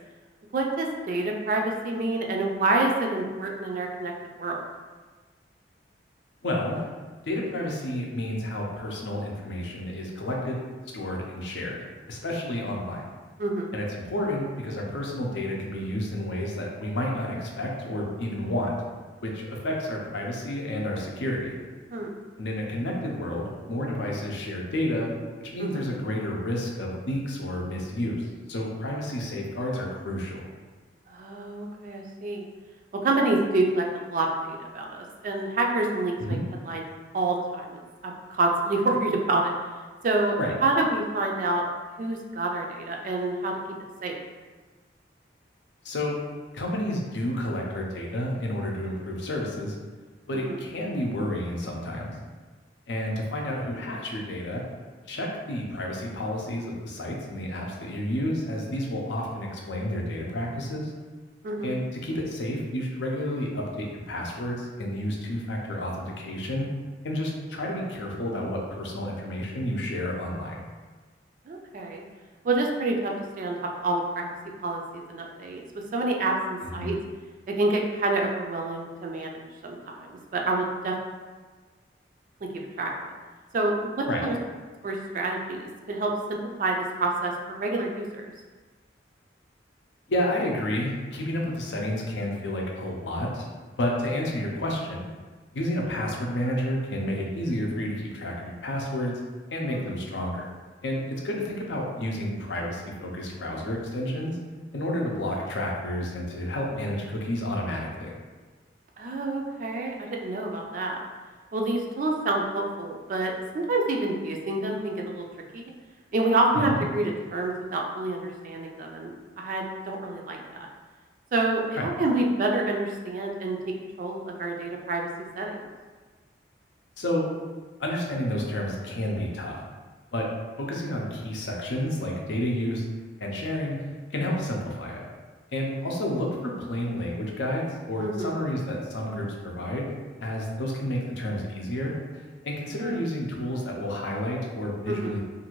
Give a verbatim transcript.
What does data privacy mean and why is it important in our connected world? Well, data privacy means how personal information is collected, stored, and shared, especially online. Hmm. And it's important because our personal data can be used in ways that we might not expect or even want, which affects our privacy and our security. Hmm. And in a connected world, more devices share data, which means there's a greater risk of leaks or misuse. So privacy safeguards are crucial. Oh, okay, I see. Well, companies do collect a lot of data about us, and hackers and leaks make Mhm. headlines all the time. It's, I'm constantly worried about it. So, Right. how do we find out who's got our data and how to keep it safe? So companies do collect our data in order to improve services, but it Hmm. can be worrying sometimes. And to find out who has your data, check the privacy policies of the sites and the apps that you use, as these will often explain their data practices. Hmm. And to keep it safe, you should regularly update your passwords and use two-factor authentication. And just try to be careful about what personal information you share online. Okay. Well, it is pretty tough to stay on top of all the privacy policies and updates. With so many apps and Mhm. sites, it can get kind of overwhelming to manage sometimes, but I will definitely keep track of it. So, what Right. tools or strategies could help simplify this process for regular users? Yeah, I agree. Keeping up with the settings can feel like a lot, but to answer your question, using a password manager can make it easier for you to keep track of your passwords and make them stronger. And it's good to think about using privacy-focused browser extensions in order to block trackers and to help manage cookies automatically. Oh, okay. I didn't know about that. Well, these tools sound helpful, but sometimes even using them can get a little tricky. I mean, we often have to Mhm. agree to terms without fully understanding them, and I don't really like that. So, how Right. can we better understand and take control of our data privacy settings? So understanding those terms can be tough, but focusing on key sections like data use and sharing can help simplify it. And also look for plain language guides or Hmm. summaries that some groups provide, as those can make the terms easier. And consider using tools that will highlight or visually Hmm.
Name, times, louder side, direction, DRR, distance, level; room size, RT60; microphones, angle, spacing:
voice 1, 0.5-4.1 4.4-4.6 13.4-13.7 21.9-22.1 25.6-25.9 31.1-32.5 33.0-36.4 36.7-36.8 37.1-39.5 40.0-40.3 40.6-41.6 42.0-43.5 44.0-44.2 50.3-50.6 61.4-61.7 71.5-72.0 72.4-74.3 74.6-75.6 75.9-77.0 77.5-80.9 82.8-82.9 83.5-84.4 84.8-88.3 109.0-111.0 111.5-115.2 115.5-115.6 116.1-120.7 121.3-123.6 124.0-125.1 125.4-125.5 138.0-138.3 142.8-143.0 144.9-145.1, right 2 dB, 45° right, 1 dB, 0.3 m, -27 dB
voice 2, 6.4-6.9 7.3-10.6 10.9-11.8 12.1-13.0 13.7-18.7 19.2-21.6 22.4-25.1 25.4-30.4 36.2-36.4 40.4-40.5 45.8-46.2 46.5-49.7 50.3-52.1 52.9-54.6 55.1-60.9 61.6-66.7 67.0-70.6 76.6-76.9 84.1-84.2 90.1-93.5 93.8-95.0 95.5-99.2 99.5-100.5 100.8-104.4 104.7-108.1 116.5-116.8 121.8-121.9 127.0-127.2 127.8-129.6 130.1-130.3 130.6-132.8 133.2-133.8 134.1-135.0 135.5-139.9 140.2-145.2, left 1 dB, 80° left, -1 dB, 0.6 m, -30 dB
2.6 x 2.4 x 3.0 m, 1.3 s
head